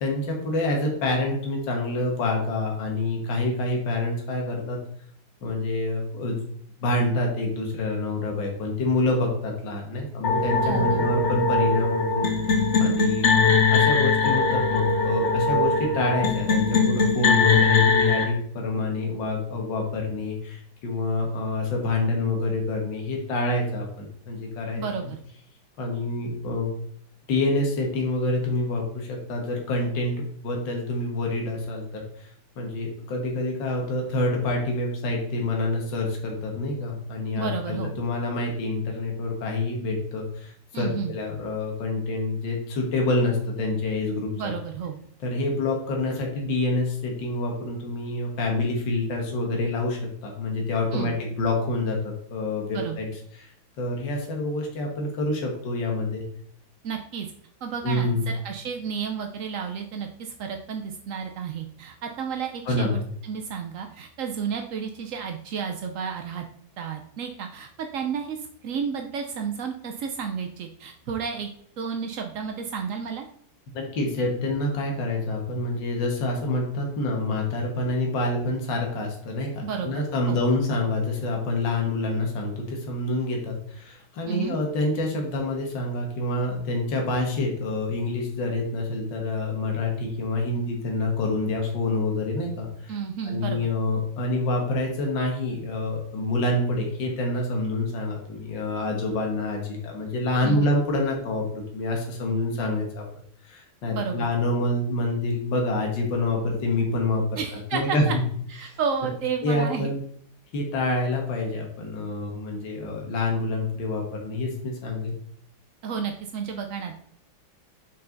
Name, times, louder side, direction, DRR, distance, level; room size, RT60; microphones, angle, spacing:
voice 1, 0.0-4.8 5.4-6.4 6.8-12.3 12.8-25.1 25.8-26.7 27.3-31.8 32.2-32.3 32.6-44.3 45.2-53.1 53.4-53.5 53.8-56.2 57.8-58.3 62.7-63.0 73.7-79.5 79.8-92.9 93.3-103.0 103.4-107.4 107.7-108.2 108.6-108.7 109.4-110.0 110.5-115.1, left 2 dB, 65° left, 0 dB, 2.0 m, -27 dB
sound 1, 10.2-18.2, left 4 dB, 50° left, 0.9 m, -21 dB
voice 2, 10.6-11.1 24.8-25.1 37.3-37.9 40.7-41.1 44.4-45.0 50.9-51.2 52.7-53.0 56.8-57.3 57.6-66.4 66.8-71.5 71.8-73.3 79.6-80.4 84.3-84.6 92.9-93.7 100.4-100.7 103.9-104.3 107.4-108.1 108.5-109.9 115.8-117.0, right 6 dB, 80° right, 4 dB, 0.7 m, -32 dB
5.5 x 5.5 x 3.9 m, 0.65 s
omnidirectional pair, 2.1 m